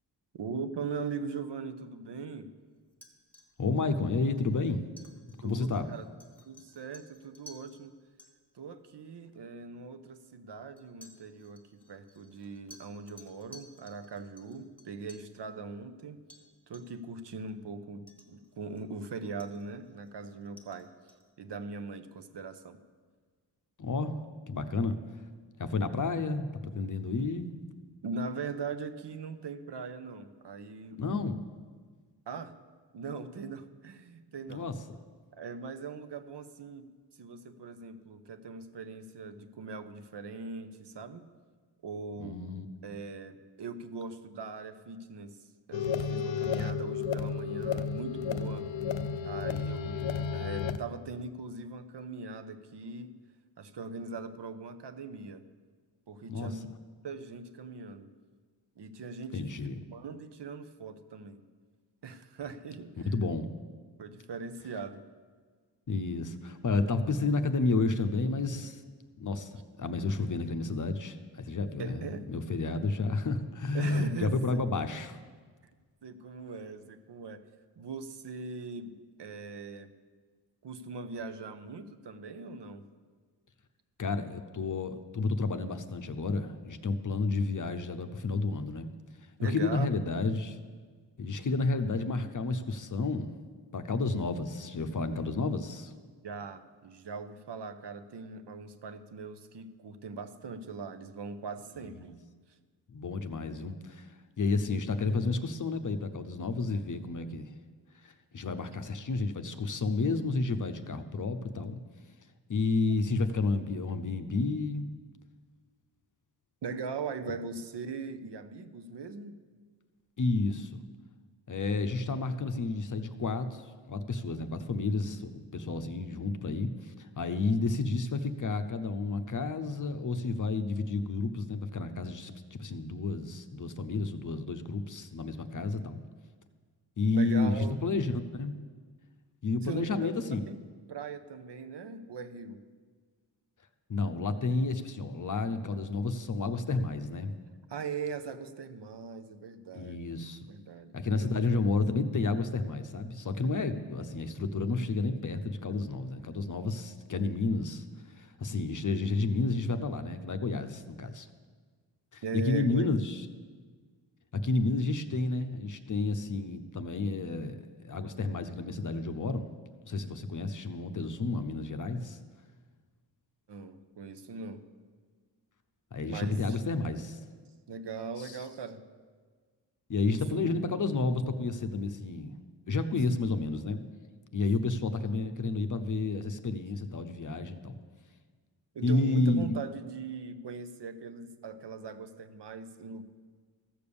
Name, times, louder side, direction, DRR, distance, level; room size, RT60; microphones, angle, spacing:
voice 1, 0.4-2.5 5.4-6.1 6.5-7.9 8.5-16.2 16.7-20.9 21.4-22.8 28.0-31.3 32.3-32.5 32.9-34.6 35.3-36.9 37.2-41.3 41.8-42.4 42.8-45.4 45.7-48.7 49.2-50.0 50.3-53.1 53.6-55.4 56.1-56.7 57.0-58.1 58.8-59.5 59.9-61.4 62.0-62.9 64.0-65.0 71.8-72.3 73.7-74.6 76.0-77.4 77.8-78.9 79.2-79.9 80.6-82.8 89.4-90.0 96.2-102.2 116.6-119.4 137.1-137.8 139.6-140.6 140.9-142.6 147.7-150.1 150.5-151.3 162.2-162.9 173.5-174.6 176.1-176.6 177.7-178.8 180.1-180.8 183.1-183.3 184.6-184.9 188.7-193.0, right 4 dB, 65° right, 9 dB, 0.8 m, -40 dB
sound 1, 2.9-7.8 8.2-8.3 9.3-9.4 10.8-15.4 16.3-16.5 16.7-17.1 17.5-17.6 18.1-19.0 19.4-21.3, left 1 dB, 5° left, 1.2 m, -57 dB
voice 2, 3.6-4.8 5.4-5.9 23.8-24.2 24.5-25.0 25.6-27.6 31.0-31.4 34.5-34.7 42.2-42.7 56.3-56.5 59.3-59.8 63.0-63.5 65.9-68.8 69.2-75.2 84.0-88.9 89.4-90.6 91.2-93.3 93.7-95.9 101.8-102.1 102.9-104.1 104.4-107.5 108.0-111.8 112.5-114.9 120.2-120.7 121.5-136.0 137.0-138.6 139.4-140.4 143.9-147.3 149.7-150.4 150.9-157.8 158.1-161.3 162.1-163.2 164.3-167.6 167.8-169.5 169.9-172.2 175.9-177.2 178.2-178.4 179.9-182.4 182.7-183.8 184.3-187.8 188.8-189.6, left 3 dB, 45° left, 8 dB, 0.6 m, -31 dB
sound 2, 45.7-50.8, left 6 dB, 90° left, 0.6 m, -32 dB
14.5 x 6.8 x 6.9 m, 1.5 s
wide cardioid pair, 155°, 45 cm